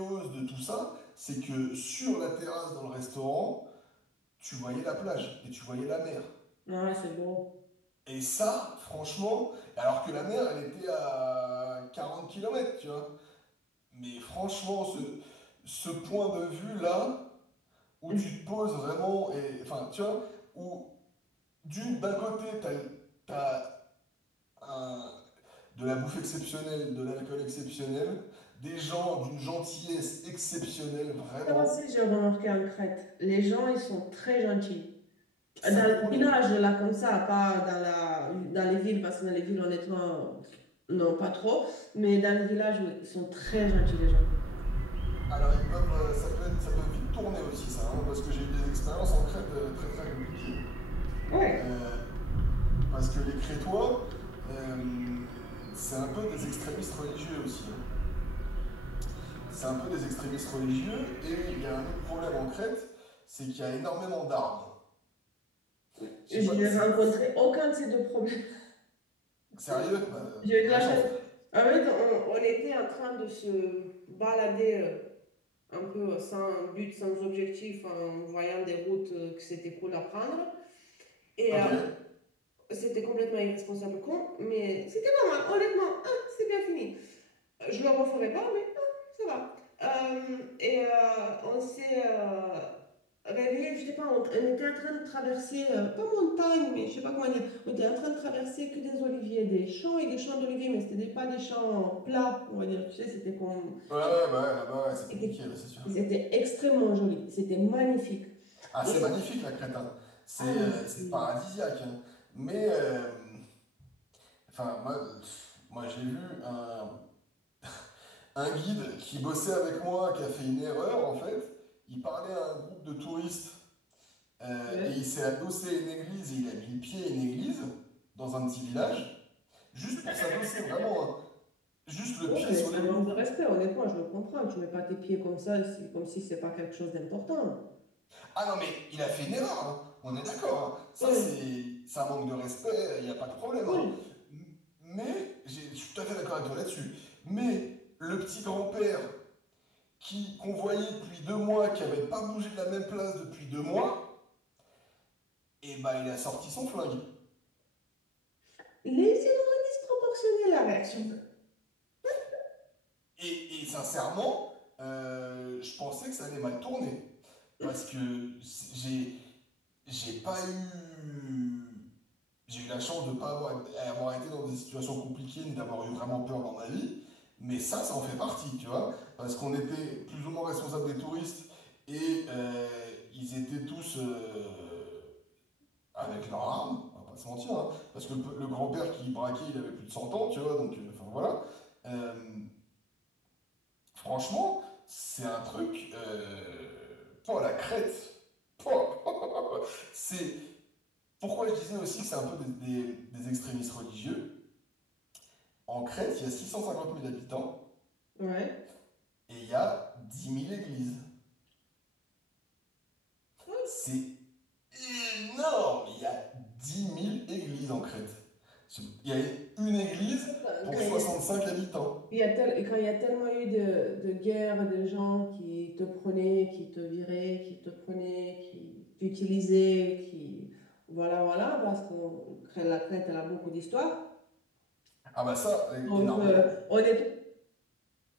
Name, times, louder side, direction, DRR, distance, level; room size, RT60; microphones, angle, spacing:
voice 1, 0.0-3.6 4.4-6.3 6.9-7.1 8.1-13.3 13.9-17.2 18.0-20.8 21.6-22.9 23.3-23.7 24.6-25.1 25.4-31.7 35.7-36.2 45.3-50.6 51.5-52.1 52.9-57.8 59.1-64.7 65.9-66.8 69.6-71.0 81.5-81.8 103.9-105.9 108.6-113.5 114.2-117.0 117.6-121.5 121.9-123.6 124.4-127.7 128.1-129.1 129.5-131.2 131.9-133.2 138.1-143.8 144.3-144.4 144.8-147.7 148.0-149.1 150.0-154.0 155.6-157.0 163.2-164.4 164.8-167.0 167.2-169.3 169.9-171.8 172.5-185.1 185.9-192.5 194.0-198.1 198.6-200.5 201.2-204.2 205.7-207.5 208.7-208.8 209.3-211.0 213.7-214.0 214.7-218.2 218.4-222.0 235.1-236.4, equal, ahead, -6 dB, 3.3 m, -35 dB
voice 2, 6.7-7.4 18.1-18.3 31.5-34.8 35.6-40.4 40.9-44.3 51.3-51.6 66.0-68.6 69.7-69.9 70.4-71.1 71.5-75.0 75.7-80.5 81.4-81.7 82.7-87.0 87.6-89.5 89.8-92.8 93.2-103.8 105.1-105.3 105.9-108.2 108.9-109.1 110.4-110.7 111.0-111.2 124.7-124.9 130.2-130.3 132.3-137.6 141.0-141.3 143.7-143.9 158.8-161.2 162.0-162.4 167.6-167.8 208.2-208.5 213.5-213.7 220.4-221.1 222.1-230.5 230.9-234.0 235.9-237.0, left 1 dB, 40° left, -7 dB, 3.7 m, -30 dB
sound 1, 43.5-62.5, right 1 dB, 75° right, 1.1 m, -32 dB
15.0 x 15.0 x 2.8 m, 0.68 s
head